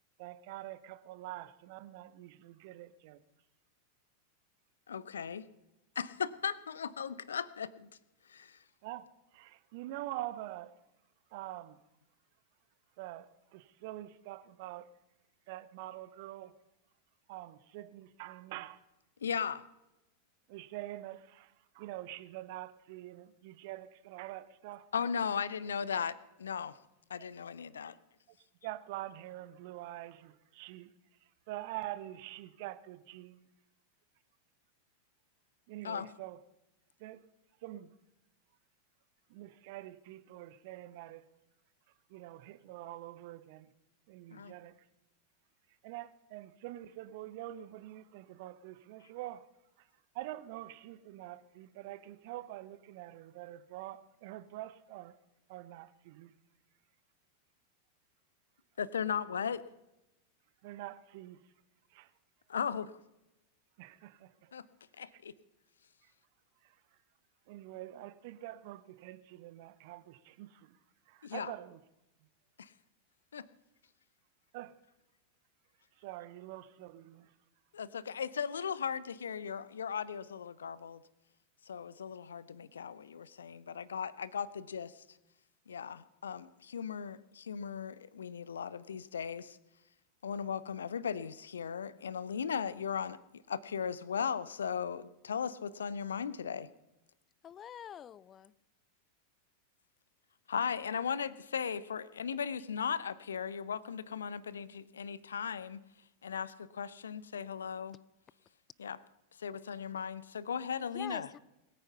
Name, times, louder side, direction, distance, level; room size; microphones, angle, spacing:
voice 1, 0.2-3.2 8.8-9.1 9.3-10.7 11.3-11.8 13.0-14.9 15.5-16.5 17.3-18.8 20.5-24.9 27.1-27.3 28.6-30.9 31.5-33.5 35.7-36.4 37.0-37.3 37.6-37.9 39.3-41.3 42.1-43.7 44.1-44.8 45.8-49.5 49.8-49.9 50.1-55.1 55.5-56.3 60.6-61.4 61.9-62.1 63.8-64.5 65.1-65.2 66.6-66.7 67.5-70.8 71.1-71.8 74.5-74.8 76.0-77.3, right 15 dB, 50° right, 0.8 m, -45 dB
voice 2, 4.9-5.5 6.0-7.9 8.3-8.6 19.2-19.6 24.9-26.8 27.1-27.9 35.8-36.1 44.3-44.5 58.8-59.6 62.5-62.9 64.5-64.6 65.0-65.3 71.2-71.5 72.6-72.7 73.3-73.5 77.7-81.0 81.7-85.0 85.7-89.6 90.2-93.2 93.5-96.7 100.5-105.8 106.2-108.0 108.8-109.0 109.4-111.3, left 7 dB, 70° left, 0.7 m, -37 dB
voice 3, 97.4-98.5 110.9-111.4, left 9 dB, 25° left, 0.5 m, -45 dB
20.5 x 9.3 x 5.6 m
figure-of-eight pair, 90°, 0 cm